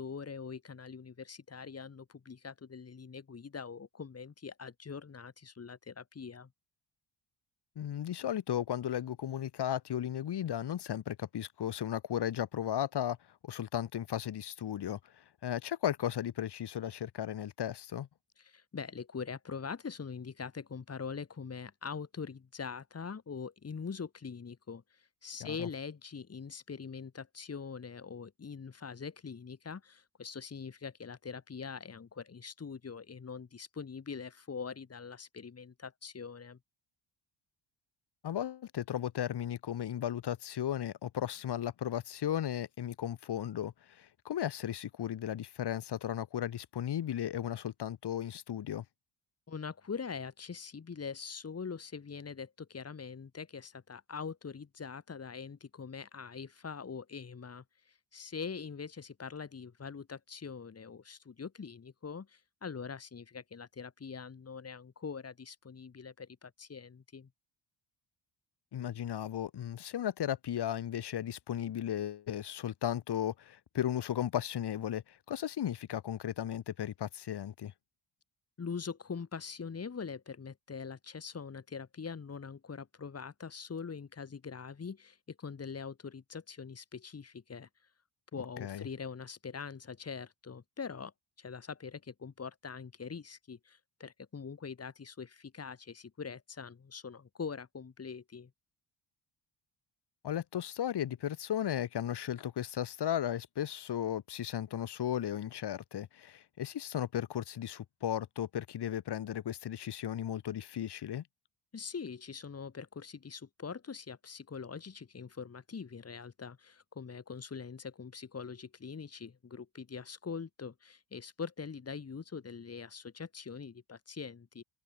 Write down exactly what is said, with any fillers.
o i canali universitari hanno pubblicato delle linee guida o commenti aggiornati sulla terapia? Mhmm, di solito quando leggo comunicati o linee guida non sempre capisco se una cura è già provata o soltanto in fase di studio. Ehm, c'è qualcosa di preciso da cercare nel testo? Beh, le cure approvate sono indicate con parole come autorizzata o in uso clinico. Se Chiaro. leggi in sperimentazione o in fase clinica, questo significa che la terapia è ancora in studio e non disponibile fuori dalla sperimentazione. A volte trovo termini come in valutazione o prossima all'approvazione e mi confondo. Come essere sicuri della differenza tra una cura disponibile e una soltanto in studio? Una cura è accessibile solo se viene detto chiaramente che è stata autorizzata da enti come AIFA o EMA. Se invece si parla di valutazione o studio clinico, allora significa che la terapia non è ancora disponibile per i pazienti. Immaginavo, mhmm, se una terapia invece è disponibile eh, soltanto per un uso compassionevole, cosa significa concretamente per i pazienti? L'uso compassionevole permette l'accesso a una terapia non ancora approvata solo in casi gravi e con delle autorizzazioni specifiche. Può Okay. offrire una speranza, certo, però c'è da sapere che comporta anche rischi, perché comunque i dati su efficacia e sicurezza non sono ancora completi. Ho letto storie di persone che hanno scelto questa strada e spesso si sentono sole o incerte. Esistono percorsi di supporto per chi deve prendere queste decisioni molto difficili? Sì, ci sono percorsi di supporto sia psicologici che informativi in realtà, come consulenze con psicologi clinici, gruppi di ascolto e sportelli d'aiuto delle associazioni di pazienti.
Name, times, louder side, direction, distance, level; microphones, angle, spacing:
voice 1, 0.0-6.5 18.4-36.6 49.5-67.3 78.6-87.7 88.3-91.1 91.4-98.5 111.7-124.6, left 5 dB, 30° left, 6.6 m, -43 dB
voice 2, 7.8-13.2 13.4-18.1 25.4-25.7 38.2-48.8 68.7-77.7 88.6-88.8 100.2-111.2, left 10 dB, 55° left, 2.8 m, -35 dB
cardioid pair, 155°, 49 cm